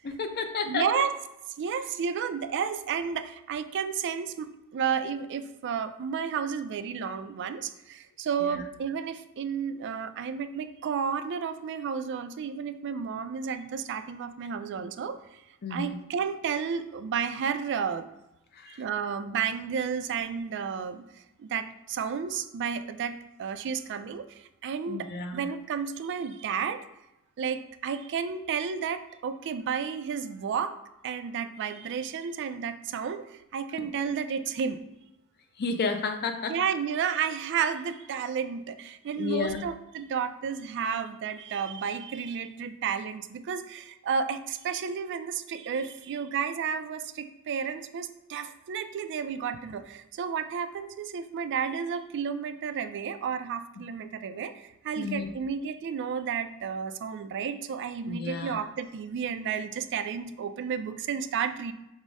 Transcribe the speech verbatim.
Yes, yes, you know, th- yes, and I can sense uh, if, if uh, my house is very long once. Yeah. So even if in uh, I'm at my corner of my house also, even if my mom is at the starting of my house also, I Hmm. can tell by her uh, uh, bangles and uh, that sounds by that uh, she is coming. And when Yeah. it comes to my dad, like I can tell that okay by his walk and that vibrations and that sound, I can tell that it's him. Yeah. Yeah, you know, I have the talent, and most Yeah. of the daughters have that uh, bike related talents because, uh, especially when the strict, if you guys have a strict parents, means definitely they will got to know. So what happens is if my dad is a kilometer away or half kilometer away, I'll get Hmm. immediately know that uh, sound, right? So I immediately Yeah. off the T V and I'll just arrange, open my books and start reading.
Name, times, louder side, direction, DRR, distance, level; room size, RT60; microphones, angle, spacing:
voice 1, 0.0-1.0 8.4-8.6 15.6-16.0 18.5-18.8 24.9-25.5 35.6-36.6 39.2-39.6 55.0-55.3 58.1-58.6, left 4 dB, 45° left, 6 dB, 0.5 m, -31 dB
voice 2, 0.6-1.1 1.6-15.4 15.7-18.1 18.7-26.9 27.4-30.7 31.0-34.8 36.5-61.7, right 7 dB, 55° right, 10 dB, 0.3 m, -32 dB
5.3 x 2.0 x 4.7 m, 0.91 s
head